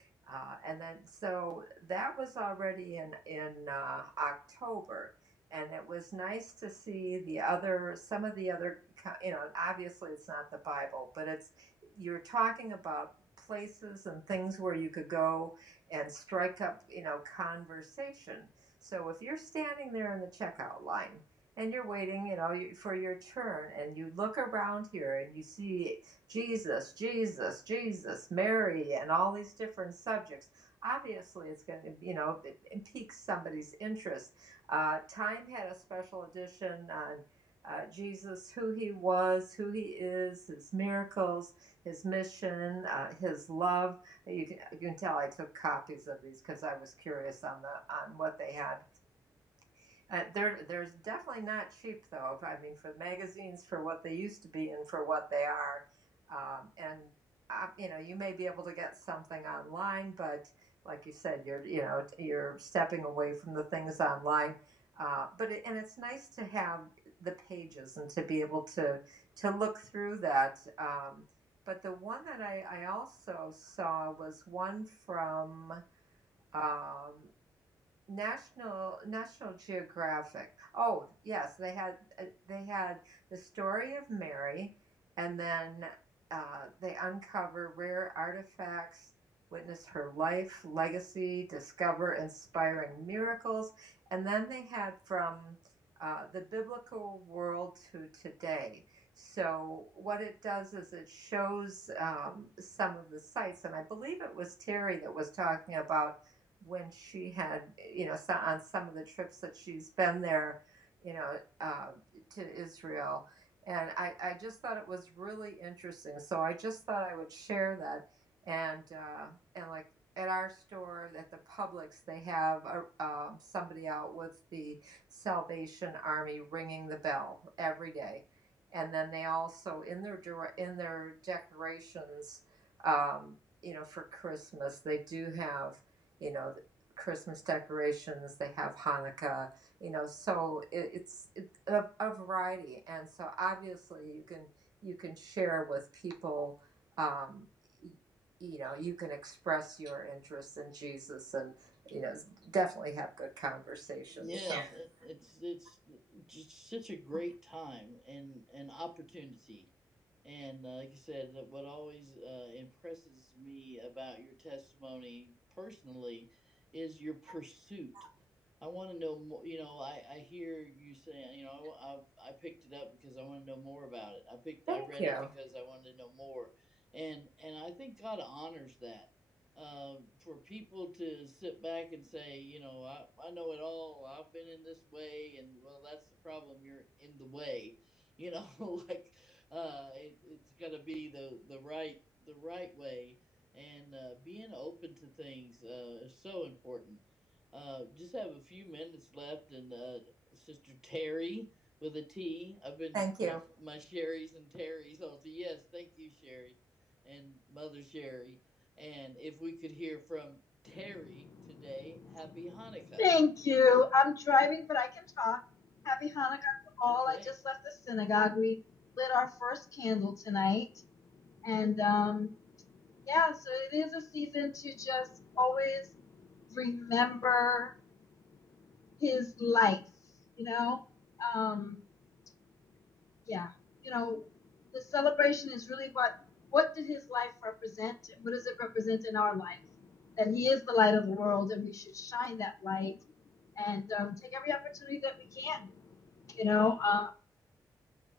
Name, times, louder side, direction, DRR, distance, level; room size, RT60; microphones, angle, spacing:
voice 1, 0.0-5.1 5.5-11.7 12.0-13.1 13.4-18.5 18.8-21.2 21.6-37.2 37.6-48.8 49.9-55.8 56.3-57.1 57.5-60.4 60.8-64.6 65.0-66.9 67.2-71.2 71.7-75.8 76.5-77.3 78.1-84.7 85.2-85.9 86.3-89.1 89.5-95.6 96.0-98.8 99.2-106.1 106.6-113.2 113.7-118.0 118.5-119.8 120.2-128.2 128.7-132.4 132.8-133.3 133.6-135.7 136.2-136.5 137.0-141.0 141.4-144.5 144.8-146.5 147.0-147.4 147.8-148.0 148.4-151.5 151.9-154.7 168.0-168.1 174.7-175.3 202.9-203.4, right 4 dB, 65° right, 3 dB, 0.9 m, -37 dB
voice 2, 154.1-159.7 160.2-167.9 168.6-179.1 179.6-186.0 186.2-193.1 193.5-197.0 197.5-201.5 201.8-206.5 207.0-208.4 208.8-210.4 210.6-213.0 216.8-217.3, equal, 5° right, 2 dB, 0.9 m, -46 dB
voice 3, 213.0-215.4 215.8-216.5 216.8-217.2 217.4-218.6 219.0-220.7 221.4-222.3 223.1-225.1 225.4-225.8 226.5-227.7 229.0-229.8 230.4-230.8 231.2-231.8 233.3-233.5 233.8-234.2 234.7-236.1 236.5-237.9 238.2-239.6 240.2-242.9 243.6-245.7 246.3-247.1, left 5 dB, 45° left, 8 dB, 0.4 m, -30 dB
6.2 x 2.4 x 2.5 m, 0.37 s
wide cardioid pair, 120°, 7 cm